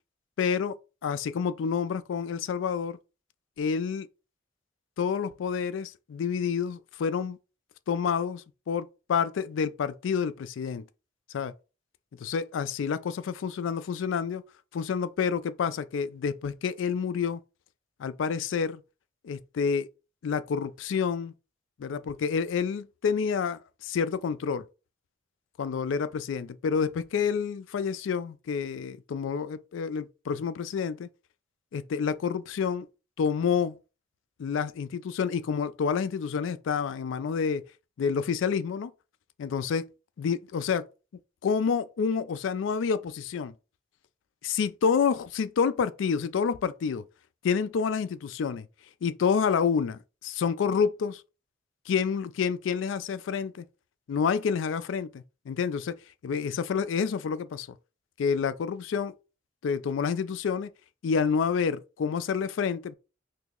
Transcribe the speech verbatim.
pero así como tú nombras con El Salvador, él, todos los poderes divididos fueron tomados por parte del partido del presidente, ¿sabes? Entonces, así las cosas fue funcionando, funcionando, funcionando, pero ¿qué pasa? Que después que él murió, al parecer, este, la corrupción, ¿verdad? Porque él, él tenía cierto control cuando él era presidente, pero después que él falleció, que tomó el, el próximo presidente, este, la corrupción tomó las instituciones, y como todas las instituciones estaban en manos de, del oficialismo, ¿no? Entonces, di, o sea, como un, o sea, no había oposición. Si todo, si todo el partido, si todos los partidos tienen todas las instituciones y todos a la una son corruptos, ¿quién, quién, quién les hace frente? No hay quien les haga frente, ¿entiendes? Entonces, esa fue la, eso fue lo que pasó, que la corrupción te tomó las instituciones y al no haber cómo hacerle frente,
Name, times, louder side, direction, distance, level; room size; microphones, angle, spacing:
voice 1, 0.4-0.8 1.0-3.0 3.6-4.1 5.0-7.4 7.9-10.8 11.3-11.5 12.2-14.4 14.7-17.4 18.0-18.8 19.2-19.9 20.2-21.3 21.8-24.6 25.6-31.1 31.7-32.9 33.2-33.8 34.4-37.6 38.0-38.9 39.4-39.9 40.2-40.8 41.4-43.5 44.4-47.0 47.4-48.7 49.0-51.2 51.9-53.7 54.1-55.9 56.2-57.7 58.2-59.1 59.6-60.7 61.0-62.9, left 6 dB, 80° left, 0.3 m, -28 dB
3.0 x 2.7 x 3.6 m
head